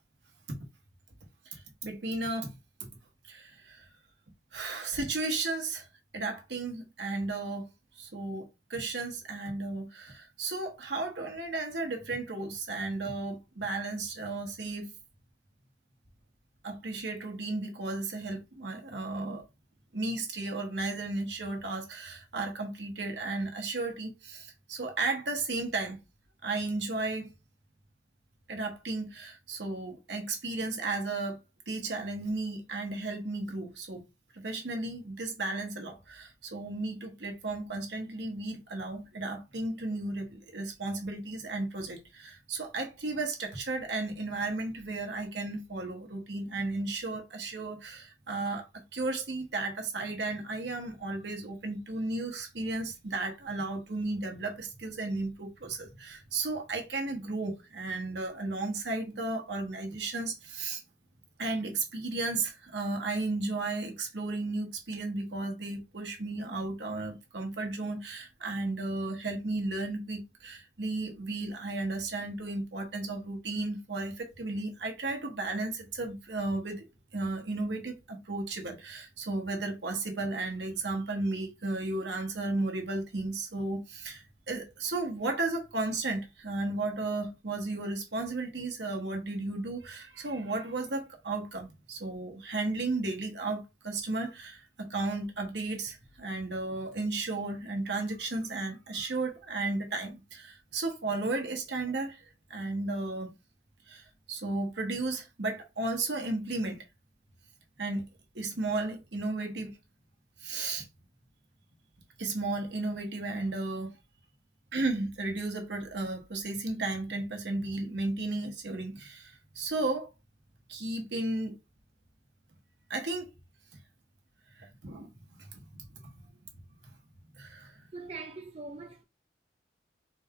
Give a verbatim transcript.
between uh, situations adapting and uh, so questions and uh, so how to only answer different roles and uh, balance uh, safe appreciate routine because it help my, uh, me stay organized and ensure tasks are completed and assurity. So at the same time, I enjoy adapting so experience as a they challenge me and help me grow. So professionally, this balance allow so me to platform constantly will allow adapting to new re- responsibilities and project. So I thrive a structured and environment where I can follow routine and ensure assure uh, accuracy that aside and I am always open to new experience that allow to me develop skills and improve process so I can grow and uh, alongside the organizations and experience uh, I enjoy exploring new experience because they push me out of comfort zone and uh, help me learn quickly will I understand the importance of routine for effectively I try to balance it uh, with uh, innovative approachable so whether possible and example make uh, your answer memorable things so uh, so what is a constant and what uh, was your responsibilities uh, what did you do so what was the c- outcome so handling daily out customer account updates and uh, ensure and transactions and assured and time so followed a standard and uh, so produce but also implement and small innovative small innovative and uh, reduce the pro- uh, processing time ten percent while maintaining assuring so keep in I think So thank you so much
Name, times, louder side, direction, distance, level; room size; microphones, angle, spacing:
voice 1, 1.5-2.5 3.3-3.9 4.5-5.9 6.1-7.7 8.0-14.9 16.6-19.4 19.9-26.0 26.4-27.3 28.5-31.4 31.7-34.0 34.3-60.8 61.4-76.8 77.1-102.2 102.5-103.3 103.9-106.8 107.8-108.0 108.3-109.8 110.4-110.9 112.2-113.9 114.7-120.1 120.7-121.6 122.9-123.3 124.6-126.0 127.4-127.8, right 2 dB, 80° right, 1.1 m, -34 dB
voice 2, 127.9-129.0, right 3 dB, 35° right, 0.4 m, -42 dB
4.1 x 2.3 x 3.6 m
head